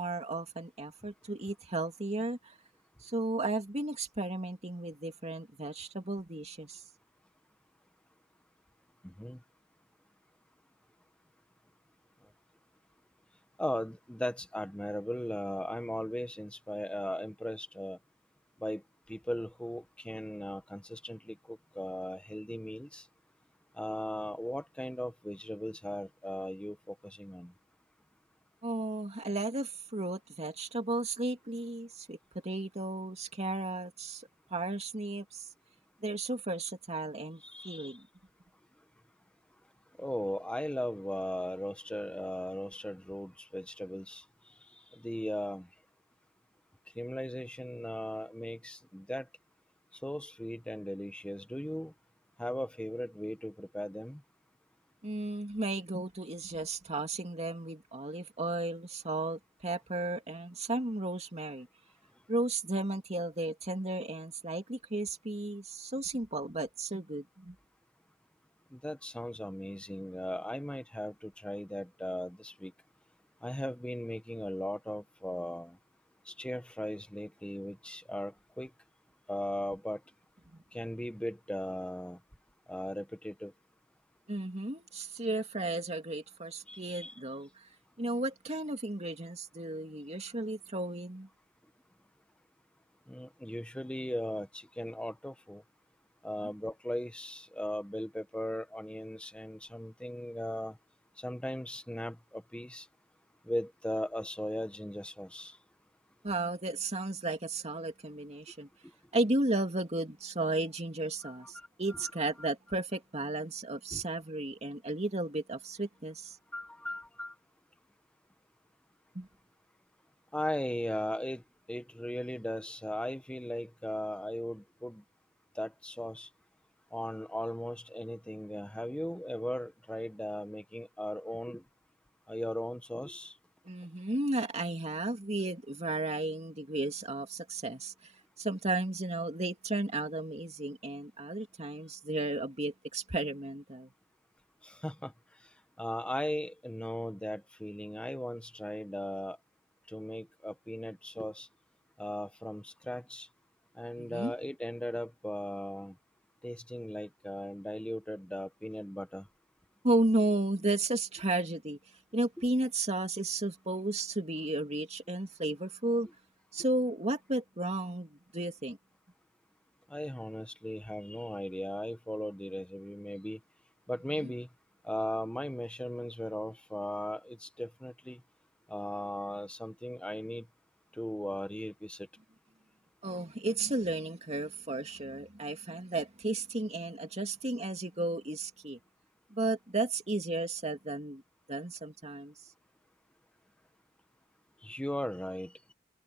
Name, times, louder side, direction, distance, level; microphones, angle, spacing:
voice 1, 0.0-2.6 3.0-6.8 28.6-32.2 32.4-35.5 36.0-38.0 55.0-61.7 62.3-67.5 84.3-87.7 88.0-91.3 106.2-108.7 109.1-116.4 119.1-119.3 133.6-138.1 138.4-143.9 154.0-154.3 159.8-161.8 162.1-166.1 166.5-168.8 174.2-174.3 183.0-188.8 189.3-191.2 191.5-192.3, right 2 dB, 30° right, 2.3 m, -34 dB
voice 2, 9.0-9.4 13.6-18.0 18.6-18.8 19.1-23.1 23.8-27.5 37.4-38.0 40.0-44.2 44.9-45.7 46.9-49.3 50.0-51.9 52.4-54.2 68.7-72.7 73.4-75.8 76.2-78.7 79.3-80.0 80.7-82.2 82.7-83.5 86.7-87.1 93.1-95.6 96.2-100.8 101.2-102.9 103.4-105.6 111.2-112.1 112.4-112.5 113.9-114.0 116.5-117.3 120.3-121.4 121.7-125.0 125.5-126.3 126.9-131.6 132.3-133.3 144.6-145.1 145.8-149.4 149.9-151.5 152.0-153.3 153.7-155.9 156.4-159.3 169.9-173.4 173.9-174.5 174.8-178.2 178.7-180.5 180.9-182.1 194.6-195.7, equal, 5° left, 1.3 m, -38 dB
head